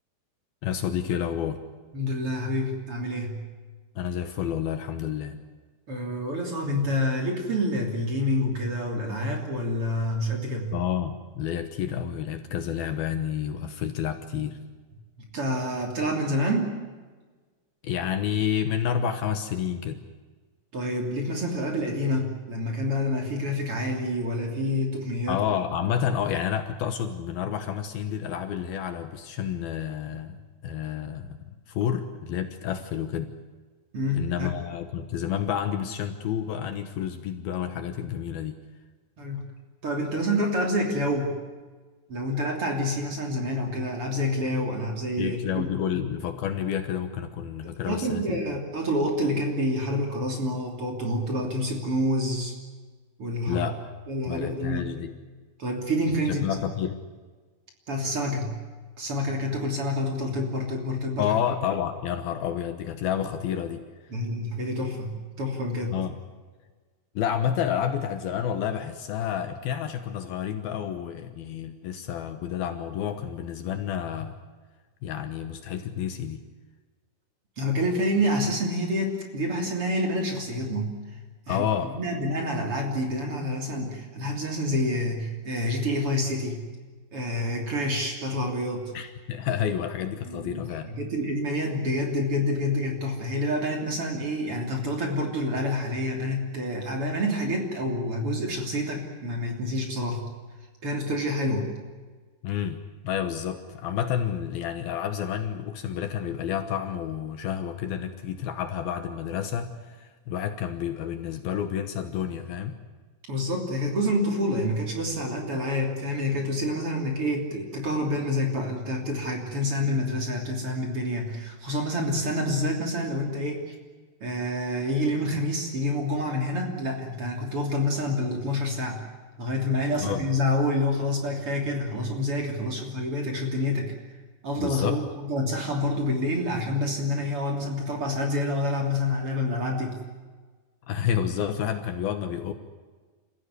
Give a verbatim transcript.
يا صديقي، ايه الاخبار؟ الحمد لله يا حبيبي، عامل ايه؟ انا زي الفل والله، الحمد لله. أه، قول يا صاحبي، انت ليك في ال في الجيمنج وكده والالعاب ولا مش قد كده؟ اه، ليا كتير قوي، لعبت كذا لعبه يعني وقفلت لعب كتير. انت بتلعب من زمان؟ يعني من اربع خمس سنين كده. طيب ليك مثلا في الالعاب القديمه لما كان بقى ما في جرافيك عالي ولا في تقنيات ولا؟ اه عامه، اه يعني انا كنت اقصد من اربع خمس سنين دي الالعاب اللي هي على بلاي ستيشن آه آه فور اللي هي بتتقفل وكده. امم انما حلو. كنت زمان بقى عندي بلاي ستيشن تو بقى، نيد فور سبيد بقى والحاجات الجميله دي. حلو. طيب انت مثلا جربت العاب زي كلاو؟ لو انت لعبت على البي سي مثلا زمان او كده، العاب زي كلاو، العاب ايه زي كلاودي؟ قول فكرني بيها كده، ممكن اكون فاكرها بتاعت بس ناسي. ال- بتاعت القط اللي كان بيحارب القراصنه وتقعد تنط بقى وتمسك كنوز والحاجات، لا، ما الالعاب القديمه لعبتهاش دي. دي. طيب فيدينج دي فرينزي شكلها مثلا، خطير. بتاعت السمكة. السمكة اللي كانت تاكل سمكة وتفضل تكبر تكبر تكبر لحد. اه طبعا، يا نهار ابيض، دي كانت لعبه خطيره دي. الحاجات دي تحفة تحفة بجد. اه، لا عامه الالعاب بتاعت زمان والله بحسها، يمكن احنا عشان كنا صغيرين بقى ويعني لسه جداد على الموضوع، كان بالنسبه لنا يعني مستحيل تتنسي دي. أنا بتكلم فيها إني على أساس إن هي ديت دي بحس إنها هي اللي بنت شخصيتنا. فاهم؟ إحنا اه، بناء على الألعاب دي، بناء على مثلا ألعاب زي مثلا زي آه، جي تي إي فايس سيتي، كراش بتاعت العربيات. ايوه الحاجات دي كانت خطيره فعلا. الحاجات القديمة ديت بجد بجد بجد كانت تحفة. هي اللي بقى بنت مثلا إيه يعني تفضيلاتك برضو للألعاب الحالية، بنت آه، بنت حاجات أو جزء في شخصيتك ما, ما يتنسيش بصراحة. فيها نوستالجيا حلوة. امم ايوه بالظبط. عامة يعني الالعاب زمان اقسم بالله كان بيبقى ليها طعم وشهوة كده، انك تيجي تلعبها بعد المدرسة. الواحد كان بيبقى بالنسبة له بينسى الدنيا، فاهم؟ بالظبط، هي كانت جزء من الطفوله، يعني ما كانتش بس على قد العاب. فاهم؟ هي كانت وسيله مثلا انك ايه ت- تكهرب بيها المزاج بقى. انت بتضحك، بتنسى هم المدرسه، بتنسى هم الدنيا. خصوصا مثلا بتستنى بالذات مثلا لو انت ايه آه يجي اليوم الخميس، يجي يوم الجمعه من هنا. لا انت انا كنت بفضل مثلا بال اتناشر ساعه لغايه ما اهلي اصلا كانوا اه يزعقوا لي اللي هو خلاص بقى كفايه كده، خلاص قوم ذاكر، خلاص شوف واجباتك، شوف دنيتك. افضل اخلص بالظبط. وافضل اتسحب برضه بالليل عشان بس ان انا ايه اقعد مثلا تلات اربع ساعات زياده واقعد العب مثلا على لعبه من الالعاب دي. ايوه بالظبط، الواحد كان بيقعد ما بيقوم.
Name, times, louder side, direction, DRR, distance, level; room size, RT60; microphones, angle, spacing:
voice 1, 0.6-1.6 4.0-5.4 10.7-14.6 17.8-20.0 25.3-33.3 34.1-38.6 45.2-48.4 53.5-53.8 54.3-55.1 56.3-57.0 61.2-63.8 65.9-66.2 67.2-74.4 75.0-76.4 81.5-81.9 88.9-90.9 102.4-112.8 129.9-130.3 134.6-135.0 140.9-142.5, left 9 dB, 70° left, 8 dB, 2.8 m, -30 dB
voice 2, 1.9-3.4 5.9-10.7 15.3-16.8 20.7-25.4 33.9-34.5 39.2-39.4 39.8-41.4 42.1-46.2 47.8-52.6 53.2-53.6 54.1-55.0 55.6-56.4 57.9-58.6 59.0-61.3 64.1-65.9 77.6-81.0 81.5-81.6 81.9-86.7 87.1-88.9 90.3-100.3 100.8-101.7 113.3-123.7 124.2-129.0 129.4-133.9 134.4-140.0, left 1 dB, 35° right, 2 dB, 3.4 m, -28 dB
28.5 x 15.0 x 9.7 m, 1.4 s
omnidirectional pair, 5.0 m